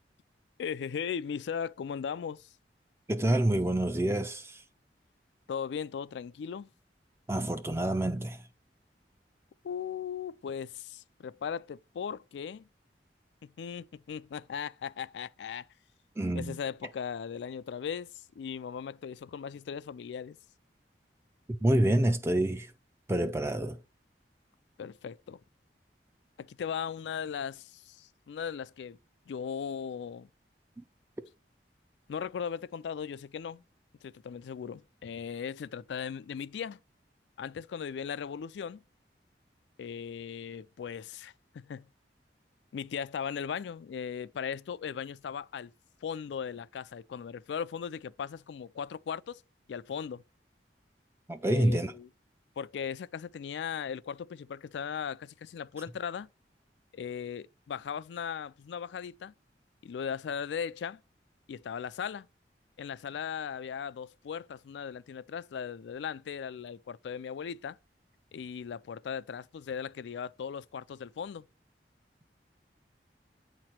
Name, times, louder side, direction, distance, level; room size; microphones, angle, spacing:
voice 1, 0.6-2.5 5.5-6.7 9.6-12.7 13.4-15.7 16.3-20.4 24.8-25.4 26.4-29.0 29.3-30.3 32.1-33.6 34.0-36.8 37.4-38.8 39.8-41.9 42.7-45.7 46.0-49.4 49.7-50.2 51.5-52.1 52.6-56.3 56.9-59.3 59.8-61.0 61.5-62.3 62.8-67.8 68.3-71.4, left 7 dB, 80° left, 0.3 m, -38 dB
voice 2, 3.1-4.6 7.3-8.4 16.2-16.6 21.6-22.7 23.1-23.8 51.3-51.9, right 1 dB, 15° right, 0.4 m, -27 dB
8.6 x 3.1 x 5.7 m
head